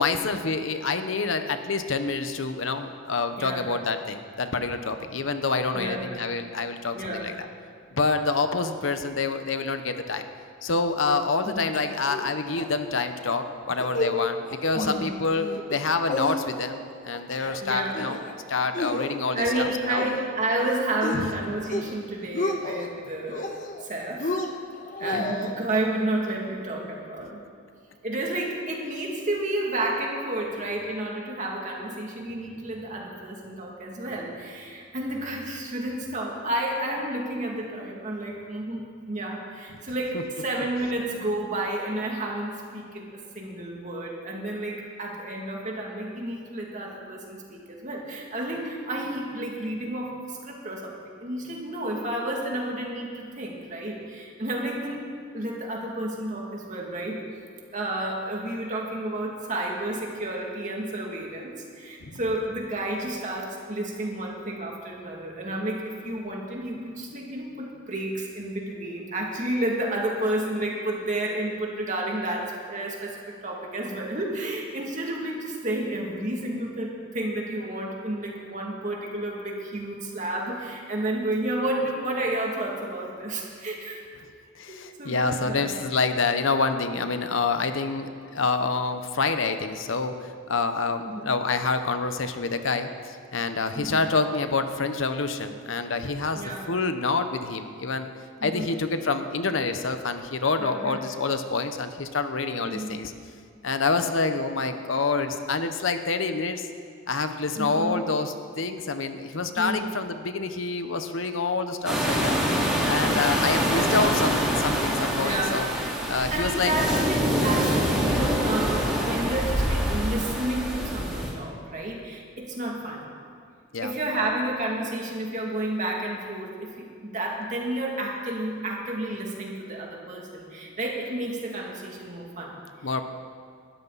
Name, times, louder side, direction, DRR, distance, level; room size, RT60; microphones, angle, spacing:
voice 1, 0.0-7.5 7.9-10.2 10.6-18.2 18.5-20.1 21.1-21.3 25.1-25.3 62.0-62.2 84.6-90.1 90.5-96.4 96.7-98.1 98.4-103.1 103.6-106.7 107.1-112.4 112.9-115.7 116.1-116.7 123.7-123.9 132.8-133.0, left 4 dB, 85° left, 8 dB, 0.9 m, -27 dB
voice 2, 6.9-7.3 11.5-11.7 14.7-15.2 17.6-18.0 19.3-23.5 23.8-24.3 25.0-27.4 28.0-55.1 55.3-57.2 57.7-84.0 84.7-85.7 91.0-91.3 93.7-94.1 96.4-96.7 98.4-98.7 100.6-101.0 102.6-103.0 107.6-108.0 109.6-109.9 113.0-113.4 115.2-115.6 116.3-123.1 123.8-132.6 132.8-133.0, right 1 dB, 40° right, -1 dB, 2.5 m, -31 dB
sound 1, 11.7-12.3 12.6-12.7 13.0-13.3 13.7-14.1 14.5-14.9 15.3-15.8 16.1-16.8 17.1-17.6 17.9-18.3 18.7-20.3 20.6-21.2 21.6-22.0 22.2-22.9 23.3-23.8 24.2-25.5, left 1 dB, 45° left, 1.2 m, -31 dB
sound 2, 111.9-121.3, equal, 5° right, 2.6 m, -25 dB
20.0 x 13.0 x 4.1 m, 2.1 s
head